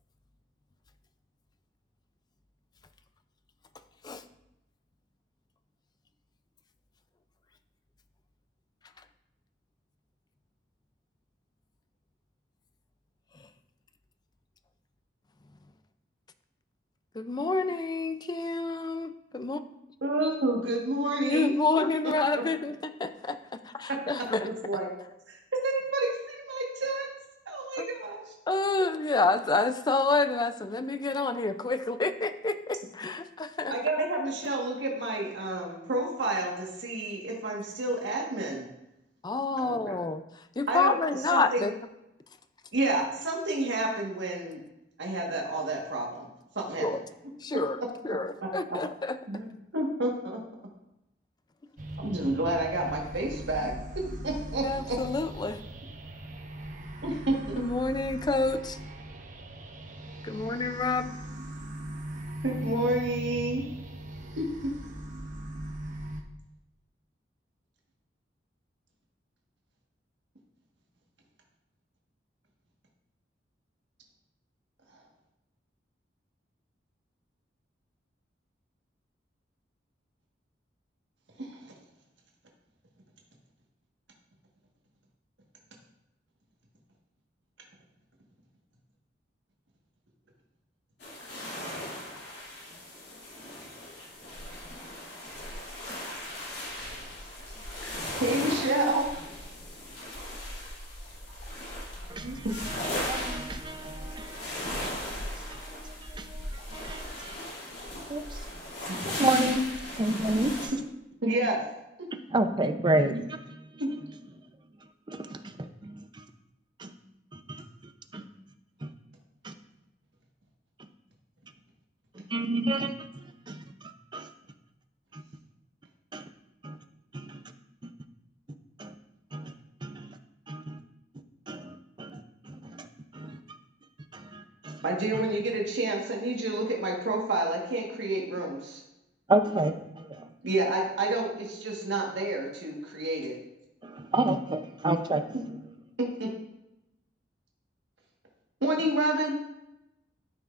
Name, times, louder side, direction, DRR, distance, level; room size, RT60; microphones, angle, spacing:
voice 1, 17.1-19.6 21.2-24.5 27.8-27.9 28.5-33.7 39.2-40.2 40.6-41.7 46.8-47.0 47.4-47.8 48.0-49.2 54.6-55.6 57.6-58.8 60.2-61.1, left 3 dB, 25° left, 10 dB, 0.4 m, -28 dB
voice 2, 20.0-21.5 21.8-22.4 23.9-24.0 24.4-24.9 25.3-27.1 27.5-28.3 33.7-38.7 39.6-40.0 40.7-40.9 41.3-41.7 42.7-44.6 45.0-46.3 46.5-46.9 47.5-47.6 48.4-48.8 49.3-49.5 49.7-50.4 52.0-55.0 57.0-57.6 62.4-63.6 64.4-64.5 81.4-81.5 98.2-99.0 102.2-102.5 111.2-111.6 113.8-113.9 134.8-138.8 140.4-143.4 146.0-146.3 148.6-149.3, right 2 dB, 80° right, -1 dB, 1.5 m, -29 dB
sound 1, 51.8-66.2, right 1 dB, 45° right, 0.9 m, -40 dB
sound 2, 91.0-110.7, left 1 dB, 65° left, 2.8 m, -38 dB
voice 3, 102.1-102.5 102.8-104.9 106.2-106.3 106.7-107.3 108.1-108.2 109.2-109.7 110.0-110.7 112.3-113.4 115.1-115.5 115.8-116.0 116.8-116.9 117.3-117.6 118.1-118.2 119.4-119.5 122.3-122.9 123.5-123.6 124.1-124.3 125.1-125.2 126.1-126.2 126.6-126.8 127.1-127.4 128.8-128.9 129.3-129.5 129.8-130.1 130.5-130.8 131.5-132.9 133.1-133.4 134.1-134.8 139.3-140.3 143.8-145.2 145.5-145.6, right 1 dB, 25° right, 7 dB, 0.6 m, -30 dB
13.5 x 5.8 x 2.5 m, 0.89 s
head